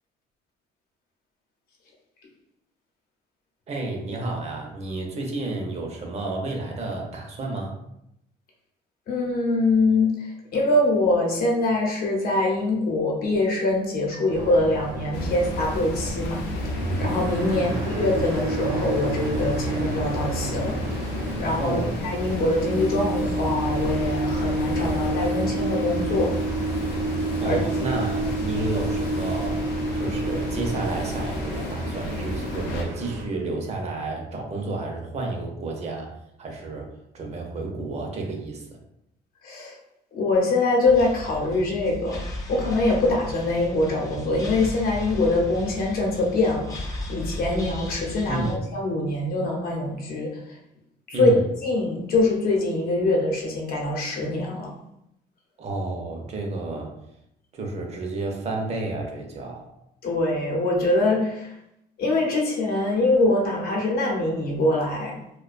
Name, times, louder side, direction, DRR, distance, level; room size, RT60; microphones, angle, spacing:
voice 1, 3.7-7.7 17.5-17.8 21.6-21.9 27.4-36.9 37.1-38.7 48.3-48.6 51.1-51.4 55.6-56.9 57.5-59.7, right 2 dB, 40° right, 1 dB, 0.6 m, -31 dB
voice 2, 9.1-16.4 16.7-20.8 21.4-21.8 22.0-26.4 27.4-27.6 39.4-39.8 40.1-42.2 42.5-50.6 51.1-51.4 51.6-54.7 60.0-61.5 62.0-65.1, left 2 dB, 60° left, -1 dB, 0.7 m, -24 dB
sound 1, 14.3-33.3, right 2 dB, 85° right, 0.5 m, -29 dB
sound 2, 15.1-32.8, left 2 dB, 85° left, 0.4 m, -32 dB
sound 3, 40.8-48.6, left 1 dB, 20° left, 0.5 m, -35 dB
2.4 x 2.2 x 2.4 m, 0.79 s
cardioid pair, 110°, 17 cm